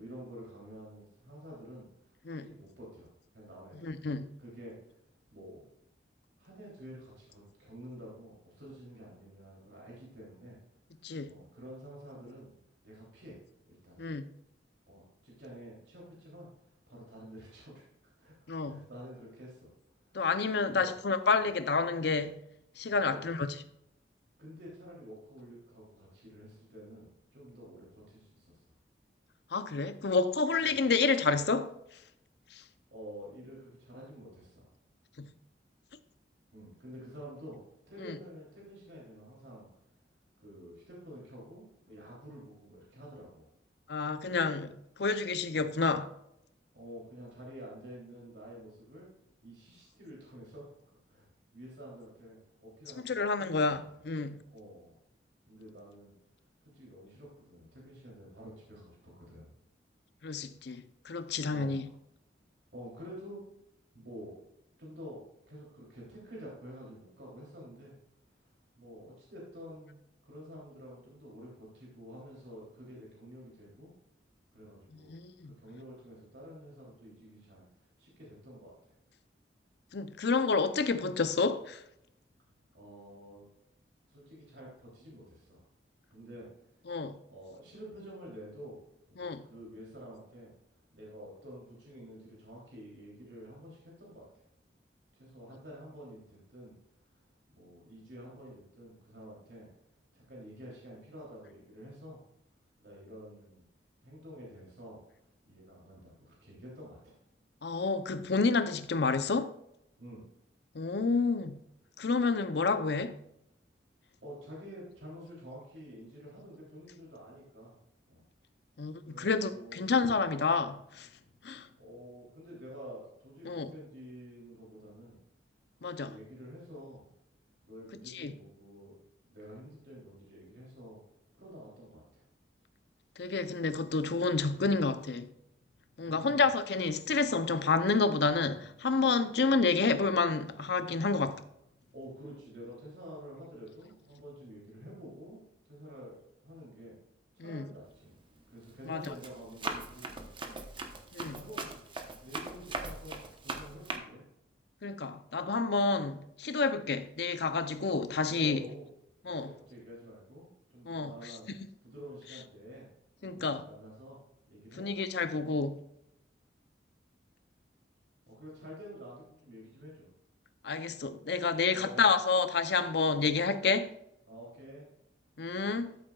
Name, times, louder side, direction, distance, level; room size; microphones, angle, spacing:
voice 1, 0.0-1.9 2.3-3.9 4.4-4.8 5.3-5.7 6.4-10.6 11.3-12.5 12.8-13.4 13.7-14.1 14.9-17.9 18.2-19.7 20.0-20.2 20.6-20.9 22.9-23.4 24.4-28.6 30.6-30.8 32.9-34.7 36.5-37.6 37.9-39.7 40.4-43.5 46.7-49.1 49.4-51.3 51.5-53.7 54.5-55.0 55.5-56.1 56.6-59.5 61.5-61.8 62.7-63.4 63.9-64.3 64.8-67.9 68.8-73.9 74.5-75.1 75.4-77.7 78.0-78.9 82.7-83.5 84.1-85.6 86.1-86.8 87.3-88.8 89.1-90.5 90.9-94.4 95.1-96.7 97.1-97.2 97.5-99.7 100.1-102.2 102.8-103.7 104.0-105.0 105.5-107.2 110.0-110.2 114.2-117.7 118.1-118.2 119.1-119.8 121.8-125.2 125.8-127.0 127.7-129.0 129.3-131.0 131.3-132.2 136.0-136.5 141.9-145.4 145.7-146.2 146.4-147.0 147.3-148.1 148.5-150.9 151.3-151.8 152.2-154.2 158.4-158.9 159.2-162.9 163.2-164.2 164.5-165.0 168.3-170.1 171.7-172.1 174.3-174.9, equal, 80° right, 3.2 m, -49 dB
voice 2, 3.8-4.2 11.0-11.4 14.0-14.2 18.5-18.9 20.1-22.4 22.8-23.5 29.5-31.7 35.2-35.3 38.0-38.2 43.9-44.7 45.0-46.1 53.0-54.4 60.2-61.8 75.1-75.5 79.9-81.8 86.9-87.2 89.2-89.5 107.6-109.5 110.7-111.6 112.0-113.2 118.8-121.1 121.4-121.7 123.4-123.7 125.8-126.1 128.1-128.3 133.2-135.3 136.0-141.4 147.4-147.6 148.9-149.1 151.1-151.5 154.8-158.6 159.3-159.5 160.9-161.1 163.2-163.6 164.8-165.8 170.6-173.9 175.4-176.0, left 4 dB, 70° left, 0.6 m, -29 dB
Run, 147.9-148.2 148.7-154.0, right 3 dB, 30° right, 1.0 m, -40 dB
13.0 x 7.5 x 2.4 m
head